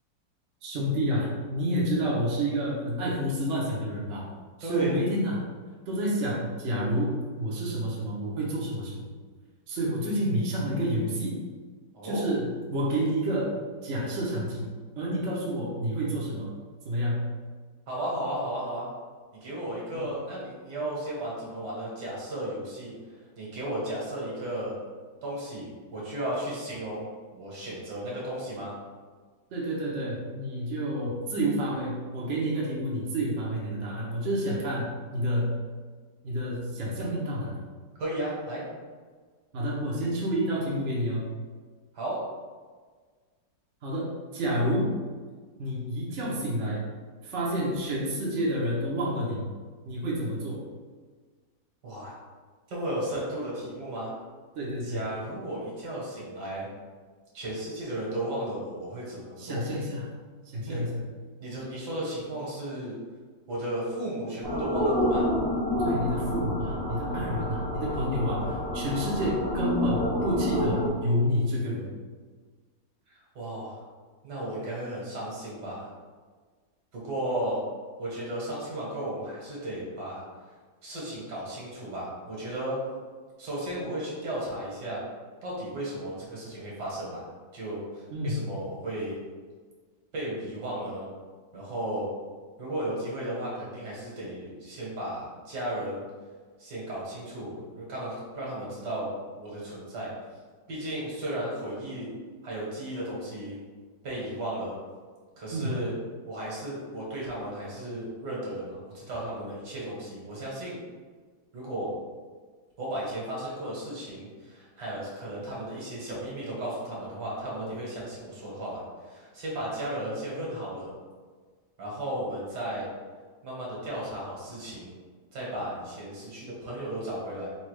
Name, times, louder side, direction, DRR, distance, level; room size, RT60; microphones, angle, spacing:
voice 1, 0.6-4.3 4.6-5.4 5.9-9.1 9.7-11.3 12.0-14.7 15.0-16.5 16.8-17.3 19.9-20.1 29.5-35.5 36.2-37.6 39.5-41.2 43.8-44.9 45.6-46.8 47.2-49.5 49.8-50.6 54.5-55.0 59.4-60.0 60.5-60.9 65.8-71.9 88.1-88.4 105.5-105.7, equal, 50° right, -5 dB, 1.0 m, -29 dB
voice 2, 4.6-5.0 11.9-12.2 17.9-18.9 19.4-22.9 23.4-24.8 25.2-27.1 27.3-28.7 38.0-38.6 41.9-42.2 51.8-52.1 52.7-54.1 54.8-56.7 57.3-59.6 60.7-60.8 61.4-63.0 63.5-65.3 73.1-73.8 74.2-75.9 76.9-77.6 78.0-80.2 80.8-82.8 83.4-85.0 85.4-87.2 87.5-89.2 90.1-91.1 91.5-92.1 92.6-96.0 96.6-100.1 100.7-102.1 102.4-103.6 104.0-104.8 105.4-105.9 106.3-110.8 111.5-111.9 112.8-120.9 121.8-122.9 123.4-124.9 125.3-127.5, right 1 dB, 70° right, -6 dB, 2.0 m, -34 dB
sound 1, 64.4-70.9, left 1 dB, 20° right, 0.7 m, -29 dB
4.2 x 2.3 x 4.7 m, 1.5 s
omnidirectional pair, 1.9 m